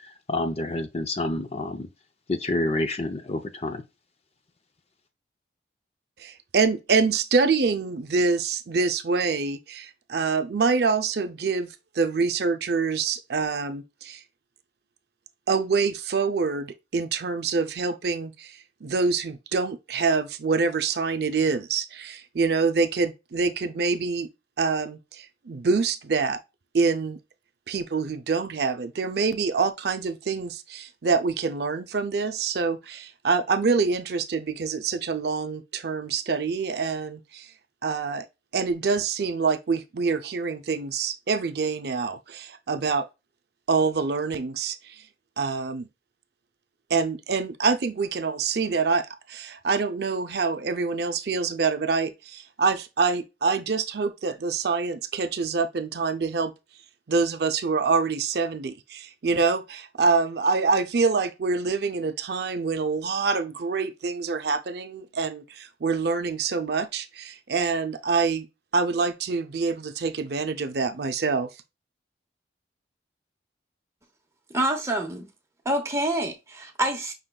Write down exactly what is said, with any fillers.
um, there has been some um, deterioration over time. And and studying this this way uh, might also give the researchers um, a way forward in terms of helping those who don't have whatever sign it is. You know, they could they could maybe um, boost that in people who don't have it. There may be all kinds of things that we can learn from this. So uh, I'm really interested because it's such a long-term study, and uh, and it does seem like we, we are hearing things every day now about all the learnings. Um, and and I think we can all see that. I I don't know how everyone else feels about it, but I I I I just hope that the science catches up in time to help those of us who are already seventy. You know, um, I, I feel like we're living in a time when a lot of great things are happening and we're learning so much. And I I would like to be able to take advantage of that myself. Awesome. Okay. I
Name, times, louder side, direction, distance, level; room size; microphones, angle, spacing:
voice 1, 0.0-1.9 2.3-3.8, left 2 dB, 35° left, 0.5 m, -28 dB
voice 2, 6.2-14.2 15.5-24.3 24.6-26.4 26.7-27.2 27.7-37.5 37.8-38.3 38.5-43.1 43.7-45.0 45.4-45.9 46.9-56.5 57.1-68.5 68.7-71.5, right 4 dB, 60° right, 0.5 m, -26 dB
voice 3, 74.5-75.3 75.6-77.1, right 1 dB, 15° right, 0.8 m, -27 dB
5.6 x 3.8 x 2.2 m
head